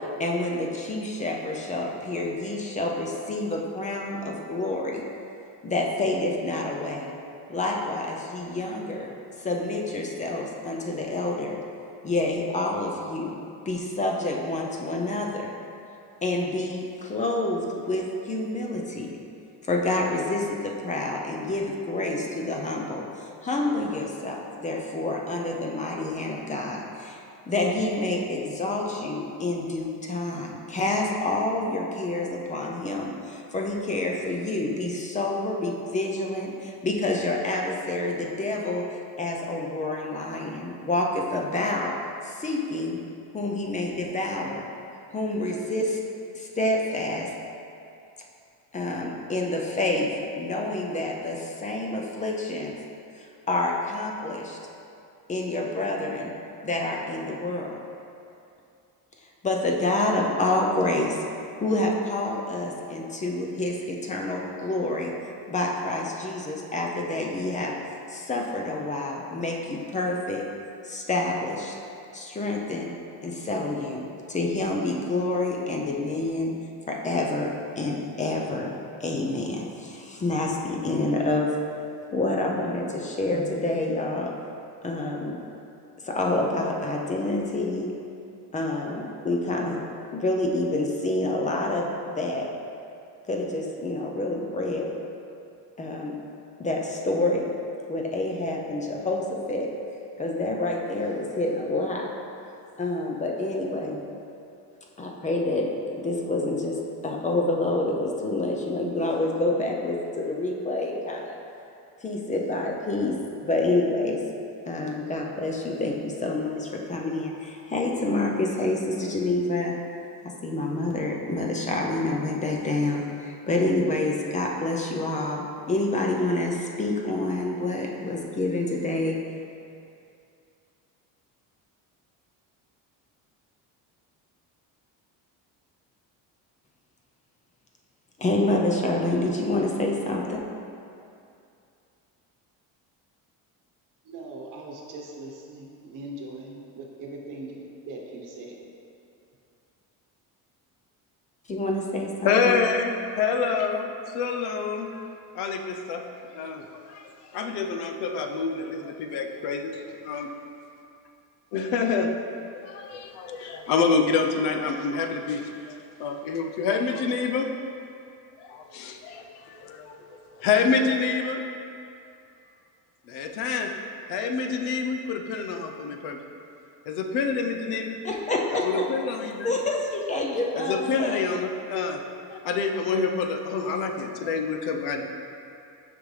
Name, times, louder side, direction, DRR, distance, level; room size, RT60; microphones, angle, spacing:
voice 1, 0.0-5.0 5.6-7.1 7.5-9.1 9.4-11.6 12.0-13.4 13.7-15.5 16.2-19.2 19.6-23.0 23.4-27.2 27.5-41.9 42.2-43.0 43.3-44.7 45.1-46.0 46.3-47.3 48.7-50.1 50.4-52.8 53.2-54.6 55.3-56.3 56.6-57.8 59.4-61.2 61.6-65.1 65.5-70.4 70.8-71.7 72.1-72.9 73.2-76.5 76.9-78.7 79.0-81.5 82.1-84.3 84.8-85.4 86.0-87.9 88.5-89.8 90.1-92.5 93.3-94.9 95.8-96.2 96.6-97.5 97.9-99.7 100.2-102.1 102.8-104.0 105.0-106.8 107.0-111.3 112.0-113.2 113.4-114.2 114.6-119.7 120.2-129.2 138.2-140.4 151.5-152.6 178.0-178.8 179.4-181.2, left 2 dB, 20° left, 0 dB, 0.4 m, -28 dB
voice 2, 144.0-148.6, right 2 dB, 55° right, 0 dB, 1.0 m, -40 dB
voice 3, 152.2-160.3 161.5-162.1 162.5-167.5 168.4-171.4 173.1-173.7 174.1-176.2 176.9-178.0 178.6-179.5 180.5-185.1, left 5 dB, 90° left, 5 dB, 0.7 m, -27 dB
6.6 x 5.3 x 3.2 m, 2.6 s
cardioid pair, 155°, 39 cm